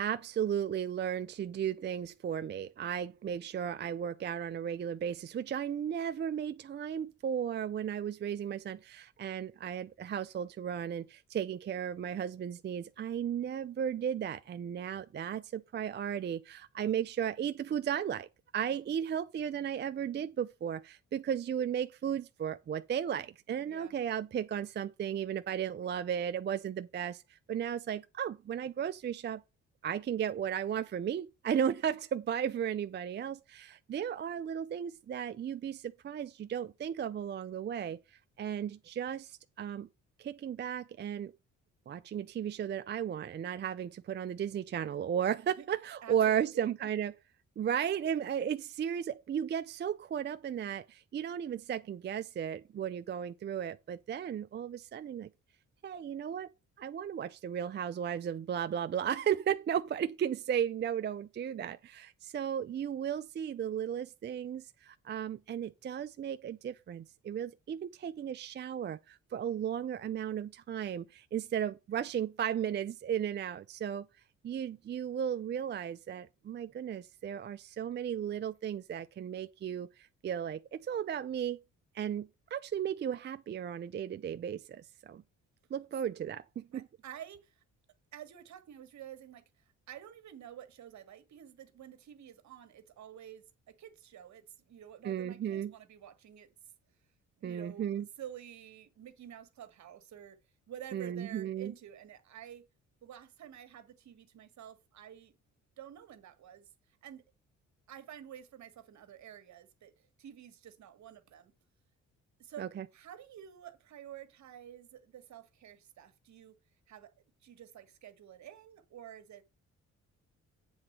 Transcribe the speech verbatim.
absolutely learned to do things for me. I make sure I work out on a regular basis, which I never made time for when I was raising my son and I had a household to run and taking care of my husband's needs. I never did that. And now that's a priority. I make sure I eat the foods I like. I eat healthier than I ever did before because you would make foods for what they like. And Yeah. okay, I'll pick on something even if I didn't love it. It wasn't the best. But now it's like, oh, when I grocery shop, I can get what I want for me. I don't have to buy for anybody else. There are little things that you'd be surprised you don't think of along the way. And just um, kicking back and watching a T V show that I want and not having to put on the Disney Channel or or some Absolutely. kind of right. And uh, it's serious. You get so caught up in that you don't even second guess it when you're going through it. But then all of a sudden, like, hey, you know what? I want to watch the Real Housewives of blah blah blah. And nobody can say no, don't do that. So you will see the littlest things, um, and it does make a difference. It really, even taking a shower for a longer amount of time instead of rushing five minutes in and out. So you you will realize that, my goodness, there are so many little things that can make you feel like it's all about me and actually make you happier on a day-to-day basis. So look forward to that. I, I as you were talking, I was realizing like I don't even know what shows I like because the, when the T V is on, it's always a kids show. It's you know whatever my kids Mhm. want to be watching. It's you know Mhm. silly Mickey Mouse Clubhouse or whatever they're Mhm. into. And I the last time I had the T V to myself, I don't know when that was. And I find ways for myself in other areas, but T V is just not one of them. So Okay. how do you prioritize the self-care stuff? Do you have do you just like schedule it in or is it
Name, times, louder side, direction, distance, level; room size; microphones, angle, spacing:
voice 1, 0.0-18.3 18.5-29.4 29.8-39.9 40.2-41.3 41.9-47.1 47.6-55.3 55.8-56.5 56.8-74.1 74.4-81.6 81.9-85.2 85.7-86.9 95.0-95.7 97.4-98.1 100.9-101.7 112.6-112.9, right 9 dB, 35° right, 0.5 m, -35 dB
voice 2, 46.0-46.7 86.7-87.6 88.1-89.4 89.9-96.5 97.4-100.4 100.7-102.6 103.0-105.3 105.8-106.7 107.0-107.2 107.9-111.5 112.4-112.7 112.9-116.5 116.9-117.1 117.4-119.4, right 10 dB, 65° right, 1.5 m, -50 dB
8.0 x 3.9 x 6.4 m
cardioid pair, 90°, 30 cm